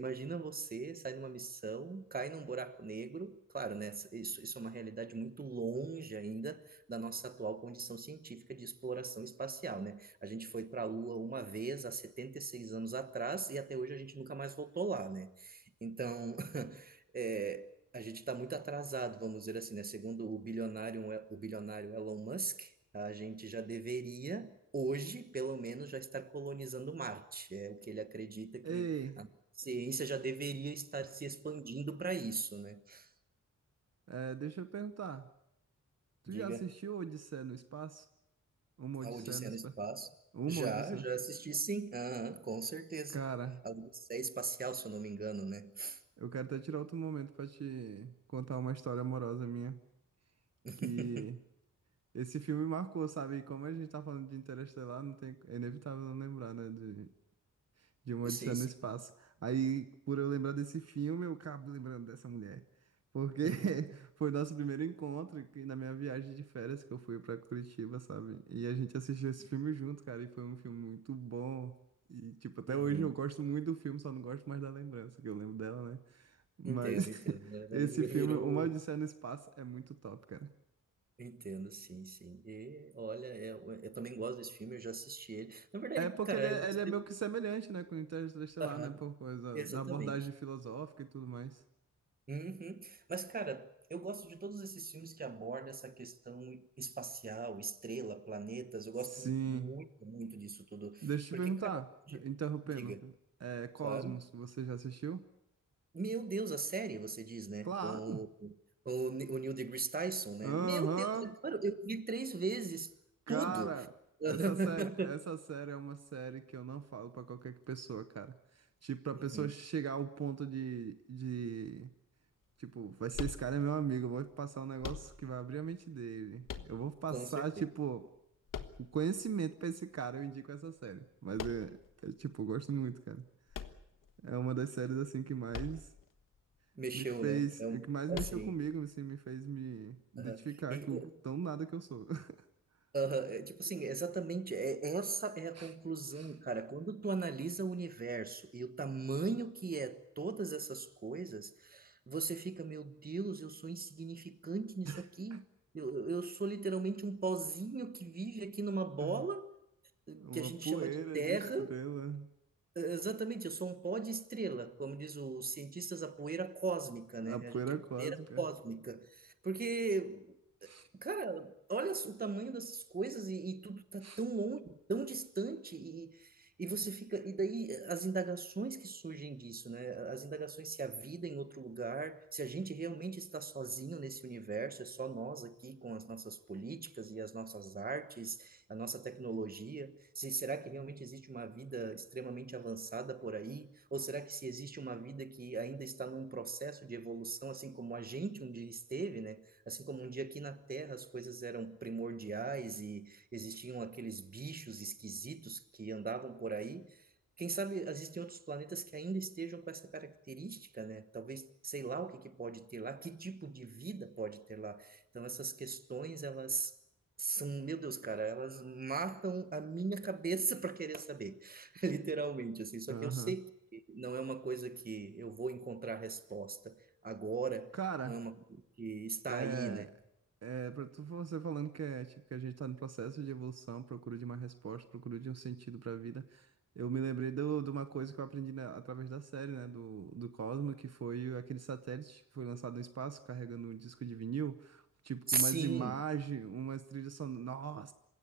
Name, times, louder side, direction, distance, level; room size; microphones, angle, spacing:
voice 1, 0.0-17.7 17.9-28.9 29.2-29.3 29.6-33.1 36.3-36.7 39.0-40.1 40.5-43.2 43.6-46.0 50.6-51.3 58.2-59.0 63.4-63.5 72.7-73.1 76.6-78.7 81.2-86.7 88.6-89.0 89.5-90.3 92.3-101.5 102.8-103.0 103.8-104.1 105.9-108.6 108.8-112.9 113.3-113.8 114.2-115.1 119.1-119.5 127.1-127.6 136.8-138.5 140.2-141.1 142.9-155.4 155.7-159.5 160.1-161.7 162.7-207.0 207.4-216.7 217.2-227.7 228.0-228.3 228.8-229.9 245.3-246.0, right 4 dB, 30° right, 1.1 m, -39 dB
voice 2, 28.6-29.2 34.1-35.3 36.2-38.1 38.8-39.7 40.3-41.0 43.1-43.6 46.2-49.8 50.8-51.4 52.1-57.1 58.1-62.6 63.1-71.7 72.1-80.5 86.0-91.6 99.1-99.7 101.0-103.1 103.4-105.2 107.6-108.2 110.4-111.3 113.3-113.9 114.2-121.9 122.6-128.1 128.8-133.2 134.2-135.9 136.9-142.4 145.6-145.7 146.1-146.3 154.8-155.0 155.3-155.4 159.0-159.2 160.1-161.4 161.7-162.3 167.2-168.4 170.6-170.9 174.0-174.2 222.9-223.3 227.8-228.2 229.3-229.9 230.4-236.5 236.8-247.9, right 7 dB, 50° right, 0.9 m, -39 dB
sound 1, 123.1-123.9 124.8-125.5 126.5-127.2 128.5-129.3 131.4-131.9 133.5-134.4 135.5-136.1 136.3-136.4 138.1-138.8, left 7 dB, 80° left, 1.4 m, -43 dB
27.5 x 16.5 x 8.3 m
wide cardioid pair, 170°, 32 cm